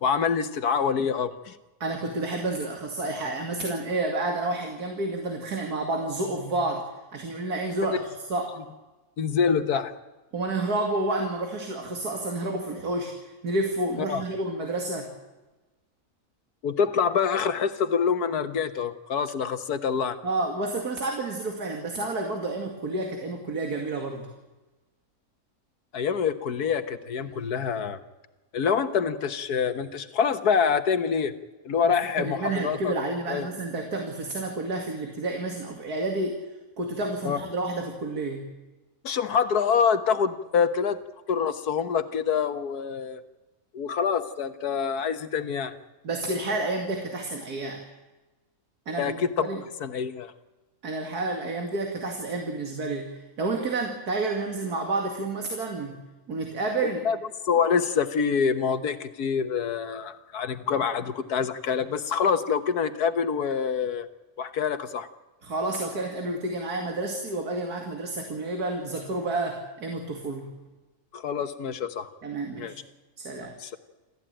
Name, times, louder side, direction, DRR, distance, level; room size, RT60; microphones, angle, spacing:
voice 1, 0.0-1.6 9.2-9.9 14.1-14.2 16.6-20.2 25.9-28.0 28.5-31.3 31.6-32.9 33.3-33.5 37.2-37.4 39.0-41.0 41.3-43.2 43.7-45.7 49.0-50.3 57.1-57.2 57.5-64.1 64.4-65.1 71.1-72.1 72.6-72.7 73.6-73.7, left 6 dB, 85° left, 10 dB, 1.7 m, -26 dB
voice 2, 1.8-8.0 8.3-8.6 10.3-15.1 20.2-24.3 31.8-36.4 36.8-38.5 46.0-47.8 48.9-49.6 50.8-56.0 56.3-57.1 65.4-70.5 72.2-72.8 73.2-73.6, right 2 dB, 80° right, 3 dB, 2.8 m, -30 dB
27.5 x 14.0 x 9.0 m, 1.1 s
omnidirectional pair, 1.6 m